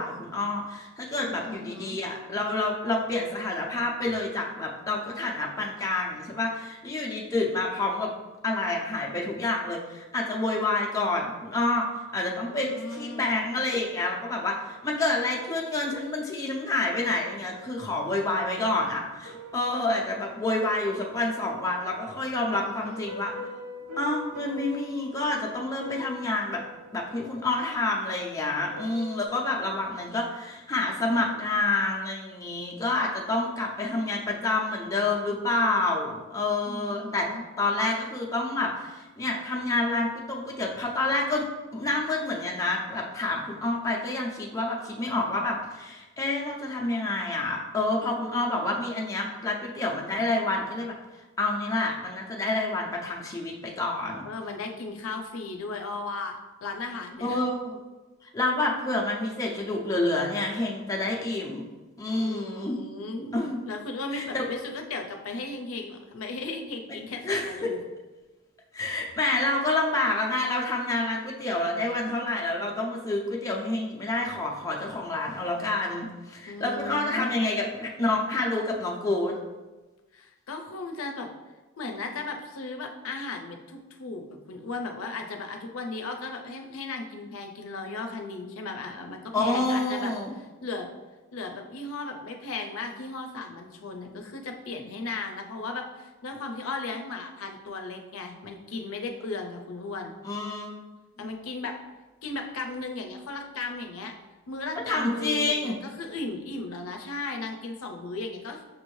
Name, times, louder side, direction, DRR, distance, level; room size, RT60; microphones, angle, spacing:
voice 1, 0.0-8.1 8.4-23.3 24.0-26.6 26.9-37.3 37.6-51.0 51.4-54.2 57.2-57.8 58.2-61.7 62.0-62.8 63.3-63.6 64.1-64.5 67.2-67.7 68.7-79.4 89.3-90.3 100.2-100.9 104.9-105.7, left 2 dB, 15° left, -2 dB, 0.5 m, -28 dB
voice 2, 1.4-2.0 12.5-13.3 22.5-23.2 36.7-37.4 54.0-57.4 62.2-67.8 76.5-77.4 80.1-81.3 81.8-90.1 90.6-90.9 91.3-100.1 101.2-101.8 102.2-104.1 104.5-108.6, left 3 dB, 85° left, 4 dB, 0.5 m, -36 dB
sound 1, 12.6-14.9 15.2-28.1 28.5-29.3, left 1 dB, 80° right, 0.8 m, -45 dB
6.1 x 2.6 x 3.1 m, 1.2 s
head